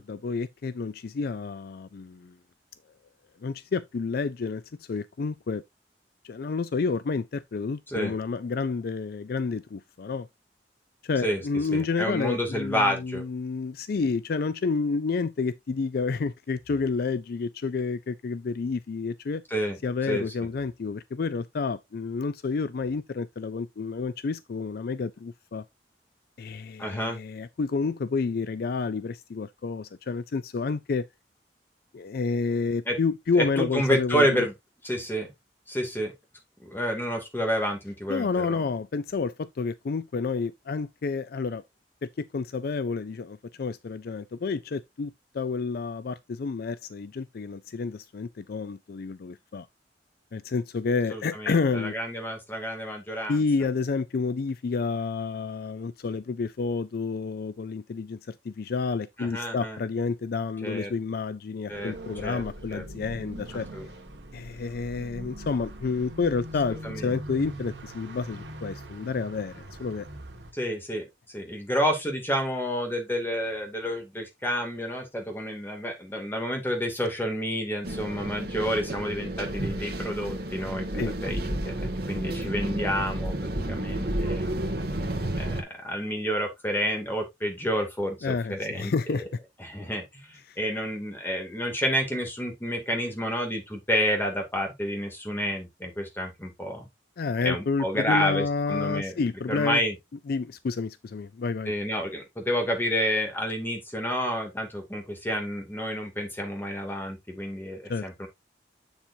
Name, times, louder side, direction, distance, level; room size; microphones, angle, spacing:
voice 1, 0.0-2.4 3.4-5.6 6.2-10.3 11.0-19.4 19.8-25.6 26.4-31.1 31.9-34.5 38.1-41.6 42.0-49.7 50.3-52.0 53.3-63.7 64.3-70.1 81.0-81.2 88.2-89.4 90.5-90.6 97.2-99.8 100.3-101.7 107.9-108.1, left 4 dB, 60° left, 0.4 m, -30 dB
voice 2, 11.7-13.2 19.5-19.8 20.1-20.2 26.8-27.2 32.9-33.0 33.4-34.5 34.8-35.3 35.7-36.1 36.6-38.6 51.1-53.4 59.2-59.8 60.6-60.9 61.7-62.4 62.7-62.8 63.7-63.9 66.8-67.1 70.5-71.1 71.3-83.4 83.7-84.7 85.4-89.2 89.6-96.9 97.4-99.1 99.5-99.9 101.6-108.3, equal, 10° left, 2.4 m, -29 dB
sound 1, 61.7-70.5, right 1 dB, 75° right, 1.7 m, -42 dB
sound 2, 77.8-85.6, right 1 dB, 60° right, 1.7 m, -31 dB
7.4 x 7.1 x 2.7 m
head